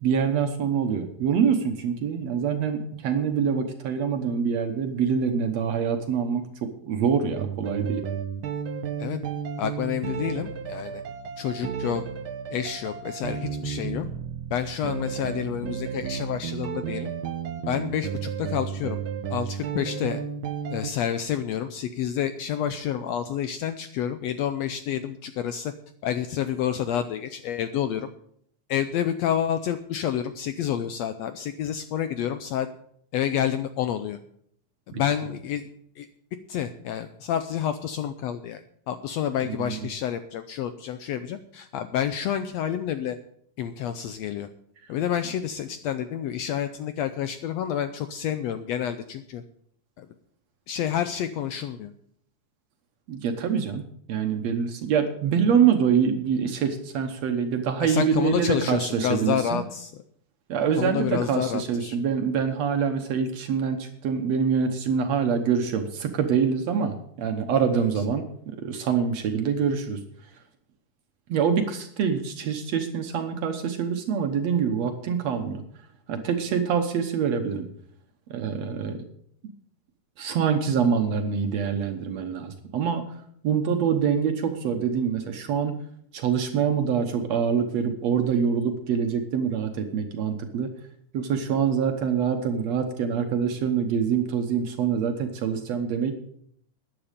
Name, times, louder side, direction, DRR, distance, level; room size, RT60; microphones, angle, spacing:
voice 1, 0.0-8.0 34.9-35.0 39.5-39.8 53.1-59.6 60.5-70.0 71.3-75.6 76.1-77.7 78.3-79.0 80.2-83.0 83.4-85.8 86.1-90.7 91.1-96.2, right 7 dB, 65° right, 6 dB, 2.0 m, -25 dB
sound 1, 7.4-20.9, right 7 dB, 85° right, 1.1 m, -33 dB
voice 2, 9.6-11.0 11.4-12.0 12.5-14.1 14.5-17.1 17.7-19.0 19.3-20.2 20.7-25.7 26.0-28.1 28.7-32.7 33.1-34.2 34.9-35.7 36.0-36.1 36.5-43.2 43.6-44.5 44.9-49.4 50.0-50.1 50.7-51.9 57.8-60.0 60.8-62.0 67.8-67.9, left 9 dB, 80° left, 10 dB, 1.5 m, -29 dB
13.5 x 10.0 x 5.2 m, 0.67 s
omnidirectional pair, 3.6 m